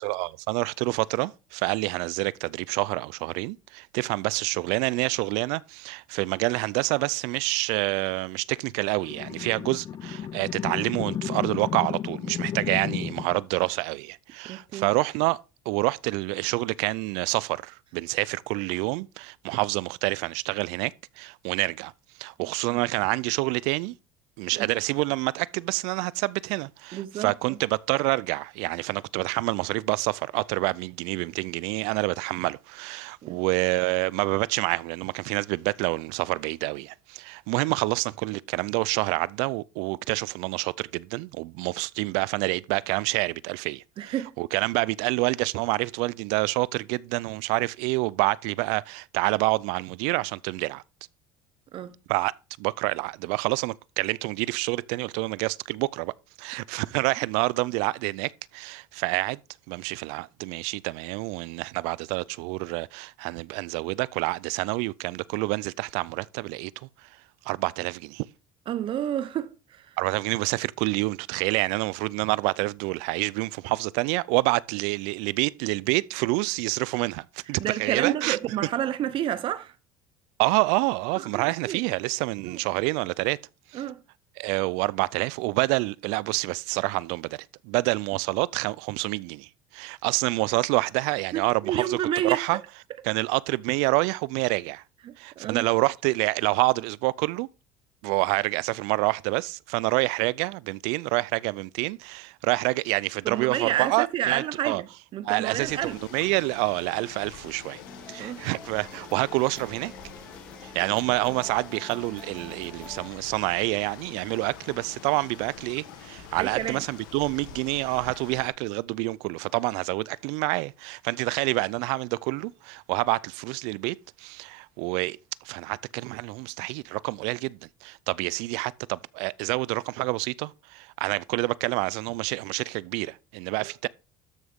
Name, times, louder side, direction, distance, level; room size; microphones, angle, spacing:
voice 1, 0.0-21.9 22.2-23.9 24.4-50.8 52.1-52.3 52.6-56.1 56.4-59.4 59.7-66.9 67.5-68.3 70.0-78.5 80.4-83.4 83.7-83.8 84.4-87.4 87.6-92.0 92.2-92.6 93.0-94.8 95.2-97.5 98.0-104.8 105.2-107.8 108.1-109.9 110.6-125.2 125.4-133.9, right 23 dB, 75° right, 0.4 m, -27 dB
sound 1, 9.0-13.4, left 9 dB, 35° left, 0.4 m, -33 dB
voice 2, 14.4-14.9 24.5-24.7 26.9-27.6 33.2-33.4 44.0-44.3 51.7-52.0 68.7-70.0 77.6-79.7 81.1-81.8 82.4-82.6 83.7-84.0 91.3-92.4 95.0-95.7 103.2-104.9 105.1-106.0 108.2-108.4 116.4-116.8 133.6-133.7, right 11 dB, 50° right, 0.9 m, -30 dB
sound 2, 105.5-118.5, left 7 dB, 90° left, 1.9 m, -46 dB
sound 3, 107.8-113.1, left 1 dB, 10° left, 2.3 m, -47 dB
13.0 x 6.2 x 3.5 m
supercardioid pair, 90°, 11 cm